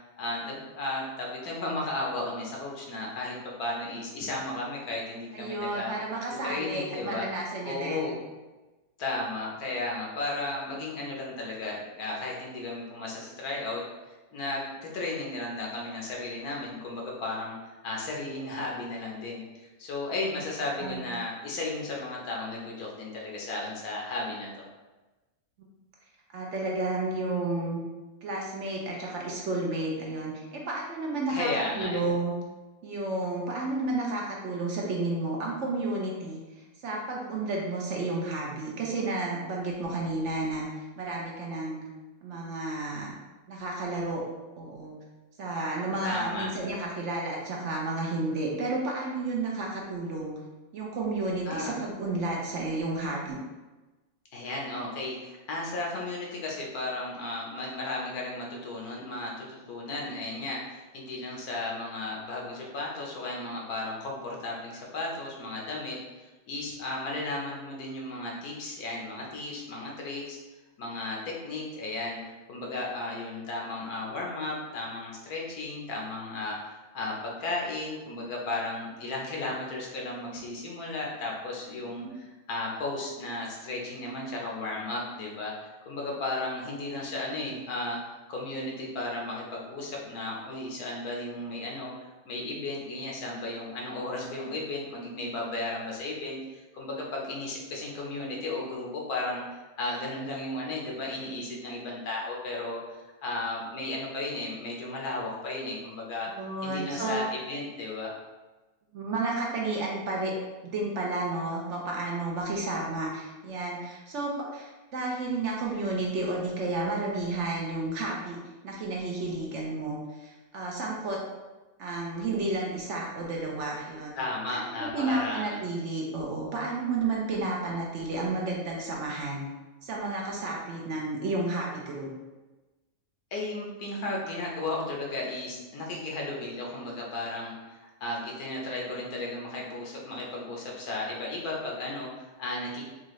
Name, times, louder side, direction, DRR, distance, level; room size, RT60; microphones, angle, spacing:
voice 1, 0.0-5.9 6.4-7.3 7.6-8.1 9.0-13.8 14.3-17.6 17.8-19.4 19.8-24.6 31.3-32.0 46.0-46.5 51.5-51.7 54.3-70.4 70.8-82.0 82.5-88.0 88.3-106.3 106.6-108.1 124.2-125.6 133.3-142.8, left 2 dB, 80° left, -2 dB, 1.4 m, -34 dB
voice 2, 5.3-8.1 20.4-20.5 20.8-21.0 26.3-27.8 28.2-31.5 31.8-32.3 32.8-36.4 36.8-40.7 41.0-41.8 42.2-43.1 43.5-44.2 44.6-45.0 45.4-50.3 50.7-53.4 106.3-107.2 108.9-110.3 110.6-118.4 118.6-121.2 121.8-124.1 124.5-129.5 129.8-132.1, right 2 dB, 60° right, -2 dB, 0.8 m, -31 dB
4.5 x 2.5 x 3.1 m, 1.1 s
omnidirectional pair, 1.6 m